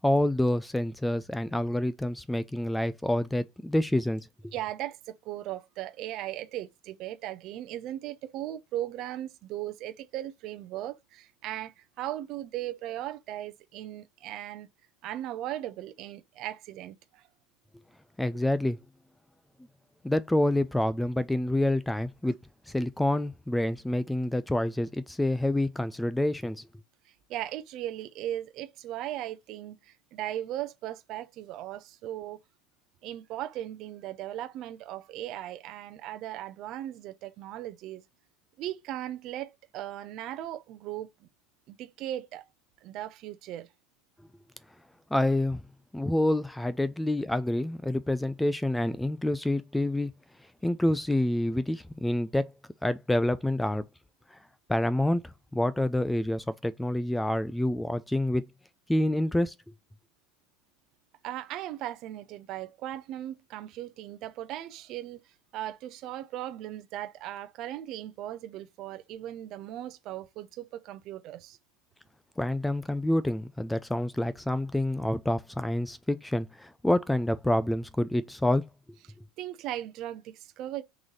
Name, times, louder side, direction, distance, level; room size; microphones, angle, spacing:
voice 1, 0.0-4.3 18.2-18.8 20.0-22.4 22.7-26.6 45.1-45.6 45.9-50.1 50.6-52.5 52.8-53.8 54.3-54.4 54.7-58.4 58.9-59.5 72.4-78.7, left 1 dB, 5° left, 0.4 m, -27 dB
voice 2, 4.5-14.7 15.0-17.2 27.3-32.4 33.0-38.0 38.6-41.3 41.7-42.4 42.8-43.7 61.2-65.2 65.5-71.6 79.4-80.8, right 13 dB, 50° right, 0.6 m, -38 dB
3.9 x 3.1 x 3.8 m
supercardioid pair, 120°, 0 cm